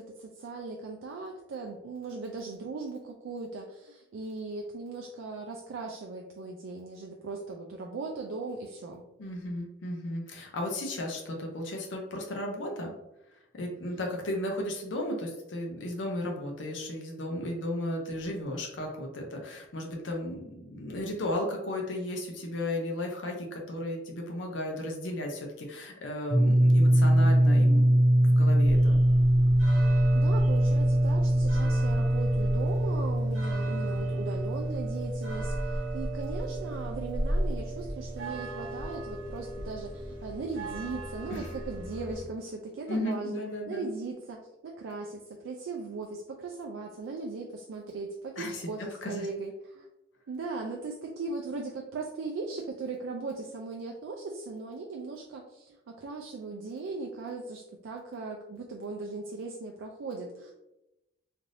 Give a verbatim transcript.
социальный контакт, может быть, даже дружбу какую-то, и это немножко раскрашивает твой день, нежели просто вот работа, дом и все. Мгм, мгм. А вот сейчас что-то, получается, только просто работа? Э, так как ты находишься дома, то есть ты из дома и работаешь, и из дома, и дома ты живешь. Как вот это? Может быть, там м, ритуал какой-то есть у тебя или лайфхаки, которые тебе помогают разделять все-таки эмоционально и в голове это? Да, получается так, что сейчас я работаю дома, у меня именно вот удаленная деятельность. И, конечно, временами я чувствую, что мне не хватает вот просто даже э, нарядиться, ну вот как вот девочкам все-таки это Мгм. важно, Да-да-да. нарядиться, накраситься, прийти в офис, покрасоваться, на людей посмотреть, попить Себя кофе с показать. коллегой. Да, ну то есть такие вот вроде как простые вещи, которые к работе самой не относятся, но они немножко окрашивают день, и кажется, что так э, как будто бы он даже интереснее проходит.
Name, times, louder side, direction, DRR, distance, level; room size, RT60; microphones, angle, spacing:
voice 1, 0.0-9.0 29.8-49.9 50.3-60.5, right 3 dB, 85° right, 1 dB, 0.4 m, -38 dB
voice 2, 9.2-12.9 13.5-29.0 41.3-41.5 42.9-43.8 48.4-48.6 49.0-49.3, left 1 dB, 75° left, 1 dB, 0.5 m, -34 dB
sound 1, 26.3-38.0, right 1 dB, 25° right, 0.4 m, -24 dB
sound 2, 28.6-42.2, right 1 dB, 70° right, 1.2 m, -36 dB
3.2 x 2.5 x 2.5 m, 0.92 s
head